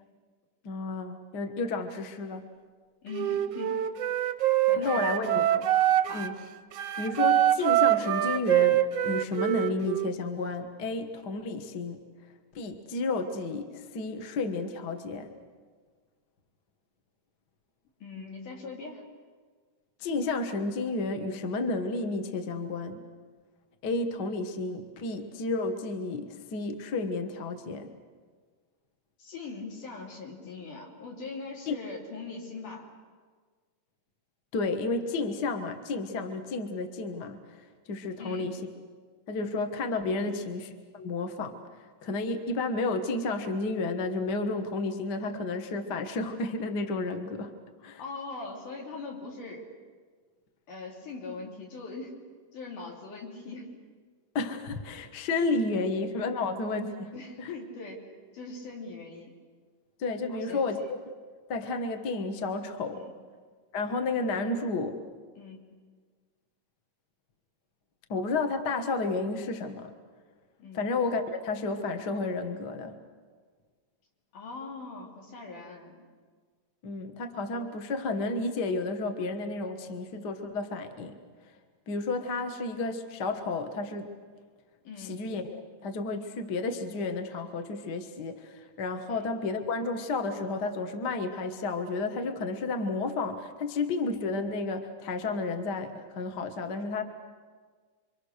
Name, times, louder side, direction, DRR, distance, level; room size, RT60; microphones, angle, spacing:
voice 1, 0.6-2.4 4.7-5.6 6.1-6.3 7.0-12.0 12.5-15.3 20.0-23.0 23.8-27.9 31.7-31.8 34.5-38.6 39.3-40.7 40.9-41.6 42.0-47.5 47.8-48.0 54.3-57.1 57.4-57.5 60.0-60.8 61.5-63.0 63.7-65.0 68.1-69.9 70.7-73.0 76.8-81.2 81.9-84.1 85.0-97.0, left 3 dB, 45° left, 7 dB, 1.4 m, -31 dB
voice 2, 3.0-3.8 4.7-5.5 6.1-6.3 18.0-19.1 29.2-32.9 38.2-38.5 40.1-40.4 48.0-49.7 50.7-52.2 52.5-53.7 57.1-58.0 58.3-59.4 60.3-60.9 62.9-63.1 65.4-65.6 70.6-70.9 74.3-76.1 84.8-85.2 89.1-89.2, left 4 dB, 70° left, -1 dB, 4.8 m, -41 dB
Wind instrument woodwind instrument, 3.1-6.4 6.7-10.1, right 12 dB, 75° right, 1.5 m, -25 dB
27.0 x 24.5 x 6.6 m, 1.5 s
omnidirectional pair, 3.7 m